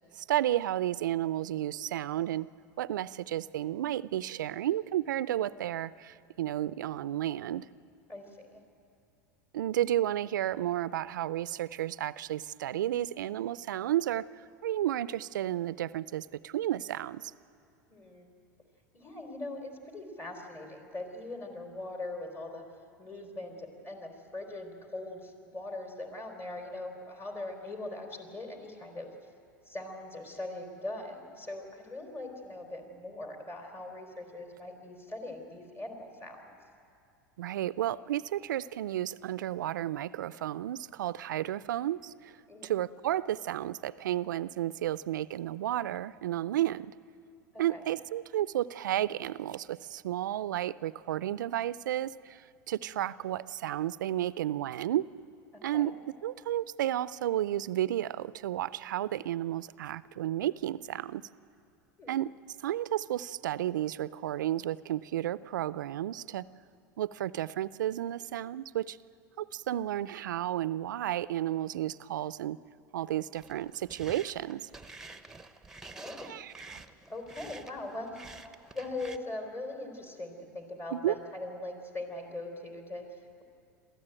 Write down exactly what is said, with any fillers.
study how these animals use sound and what messages they might be sharing compared to what they're, you know, on land. I see. Did you want to hear more about how researchers actually study these animal sounds, or are you more interested in the differences between the sounds? Hmm. Yeah, you know, it's pretty fascinating that even underwater with all the movement and the frigid cold waters around there, you know, how they're able to actually get any kind of sounds or studying done. So I'd really like to know a bit more about how researchers might be studying these animal sounds. Right. Well, researchers can use underwater microphones called hydrophones to record the sounds that penguins and seals make in the water and on land. And Okay. they sometimes will tag animals with small light recording devices to track what sounds they make and when. And Okay. sometimes they also will use video to watch how the animals act when making sounds. And scientists will study these recordings with computer programs to look for differences in the sounds, which helps them learn how and why animals use calls in all these different situations. Okay, wow. Well, that is uh, really interesting to think about the kind of lengths they might go to to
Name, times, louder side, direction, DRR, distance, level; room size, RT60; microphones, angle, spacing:
voice 1, 0.2-2.5 2.8-7.7 9.5-14.3 14.6-17.3 37.4-42.4 42.6-46.9 47.6-55.1 55.6-55.9 56.2-61.2 62.1-62.3 62.6-66.5 67.0-69.0 69.4-72.6 72.9-74.6 76.2-76.8 80.9-81.2, right 12 dB, 80° right, 18 dB, 0.5 m, -32 dB
voice 2, 8.1-8.6 17.9-18.3 18.9-22.6 23.0-29.3 29.6-36.6 42.5-42.7 47.5-47.9 55.5-55.9 62.0-62.2 75.9-76.4 77.1-78.2 78.7-83.4, left 2 dB, 25° left, 3 dB, 3.9 m, -41 dB
sound 1, 73.4-79.2, right 3 dB, 5° right, 1.0 m, -49 dB
22.5 x 15.0 x 9.0 m, 2.5 s
hypercardioid pair, 90°, 10 cm